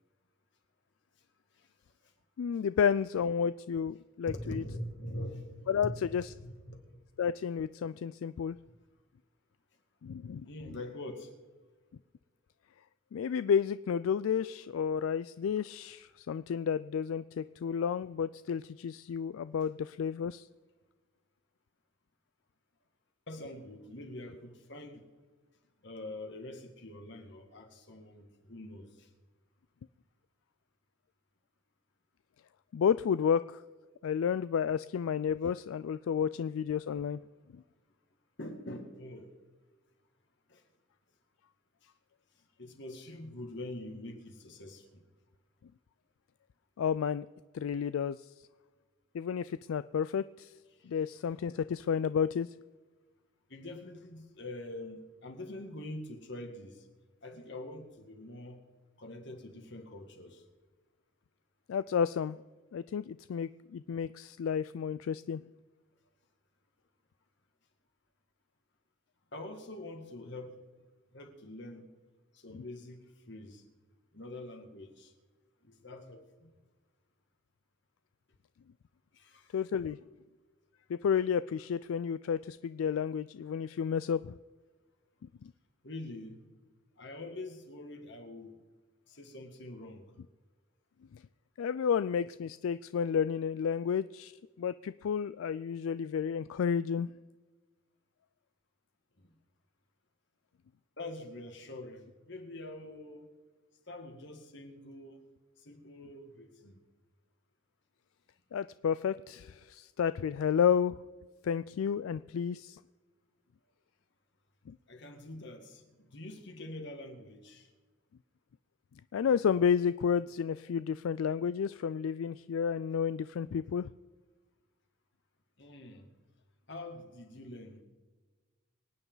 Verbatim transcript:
Hmm, depends on what you like to eat. But I'd suggest starting with something simple. Mm, like what? Maybe basic noodle dish or rice dish, something that doesn't take too long but still teaches you about the flavors. That sounds good. Maybe I could find uh, a recipe online or ask someone who knows. Both would work. I learned by asking my neighbors and also watching videos online. Oh, it must feel good when you make it successful. Oh man, it really does. Even if it's not perfect, there's something satisfying about it. It definitely. Um, I'm definitely going to try this. I think I want to be more connected to different cultures. That's awesome. I think it's make it makes life more interesting. I also want to help help to learn some basic phrase in other language. Is that helpful? Totally. People really appreciate when you try to speak their language, even if you mess up. Really, I always worried I would say something wrong. Everyone makes mistakes when learning a language, but people are usually very encouraging. That's reassuring. Maybe I will start with just single, simple greeting. That's perfect. Start with hello, thank you, and please. I can do that. Do you speak any other language? I know some basic words in a few different languages from living here and knowing different people. Hmm. How did you learn?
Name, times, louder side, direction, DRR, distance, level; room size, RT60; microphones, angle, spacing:
voice 1, 2.4-4.6 5.7-6.2 7.2-8.6 10.0-10.5 13.1-20.5 32.7-33.6 34.0-37.2 37.5-37.6 46.8-47.3 47.5-48.3 49.1-50.5 50.8-52.5 61.7-62.4 62.7-65.4 79.5-80.0 80.9-84.3 85.4-85.5 91.1-91.2 91.6-97.1 108.5-111.0 111.4-112.8 114.7-114.8 119.1-123.9, left 7 dB, 80° left, 15 dB, 0.3 m, -31 dB
voice 2, 4.3-7.0 10.4-11.3 23.3-25.1 25.8-29.1 38.4-39.4 40.5-40.6 42.6-45.0 50.7-50.9 53.5-56.9 57.2-58.6 59.0-60.4 69.3-70.6 71.1-71.9 72.3-73.6 74.1-75.1 75.6-76.5 79.1-79.5 85.8-86.4 87.0-88.5 89.1-90.1 99.2-99.3 101.0-103.3 103.9-105.2 105.6-106.8 114.9-117.7 125.6-126.1 126.7-127.8, left 1 dB, 55° left, 4 dB, 2.0 m, -45 dB
24.5 x 9.4 x 4.0 m, 1.4 s
head